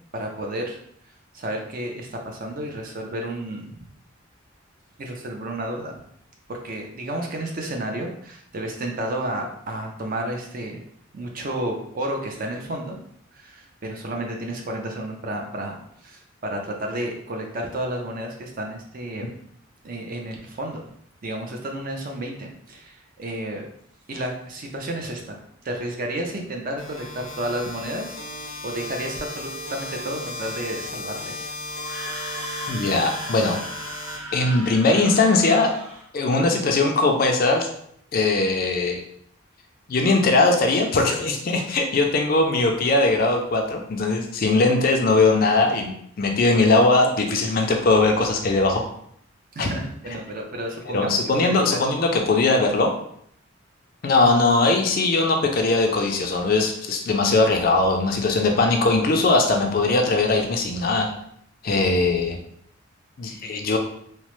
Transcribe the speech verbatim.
para poder saber qué está pasando y resolver un y resolver una duda. Porque digamos que en este escenario te ves tentado a, a tomar este mucho oro que está en el fondo, pero solamente tienes cuarenta segundos para, para, para tratar de colectar todas las monedas que están este, en el fondo. Digamos, estas monedas son veinte. Eh, y la situación es esta: ¿te arriesgarías a intentar colectar todas las monedas o dejarías absolutamente todo con tal de salvarte? Ya, bueno, en primera instancia, en una situación como esas, eh, yo ni enterado estaría porque yo tengo miopía de grado cuatro, entonces sin lentes no veo nada y metido en el agua difícilmente puedo ver cosas que hay debajo. pero, pero, pero suponiendo, suponiendo que pudiera verlo, no, no, ahí sí yo no pecaría de codicioso, es, es demasiado arriesgado, una situación de pánico, incluso hasta me podría atrever a irme sin nada. Eh, yo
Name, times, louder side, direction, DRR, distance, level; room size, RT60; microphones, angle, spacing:
voice 1, 0.1-0.8 1.3-3.8 5.0-6.0 6.5-10.8 11.1-13.0 13.3-19.3 19.8-20.9 21.2-23.6 24.1-25.4 25.6-28.2 28.6-31.7 49.5-51.8, right 1 dB, 40° right, 2 dB, 0.4 m, -31 dB
sound 1, 26.8-34.8, left 2 dB, 90° left, 0.7 m, -35 dB
Screaming, 31.7-36.0, right 1 dB, 90° right, 0.8 m, -37 dB
voice 2, 32.7-33.6 34.3-35.7 36.1-37.7 38.1-39.0 39.9-48.8 49.6-49.7 50.9-52.9 54.0-61.1 61.6-62.4 63.2-63.8, left 3 dB, 45° left, 3 dB, 0.4 m, -20 dB
3.0 x 2.0 x 3.0 m, 0.68 s
head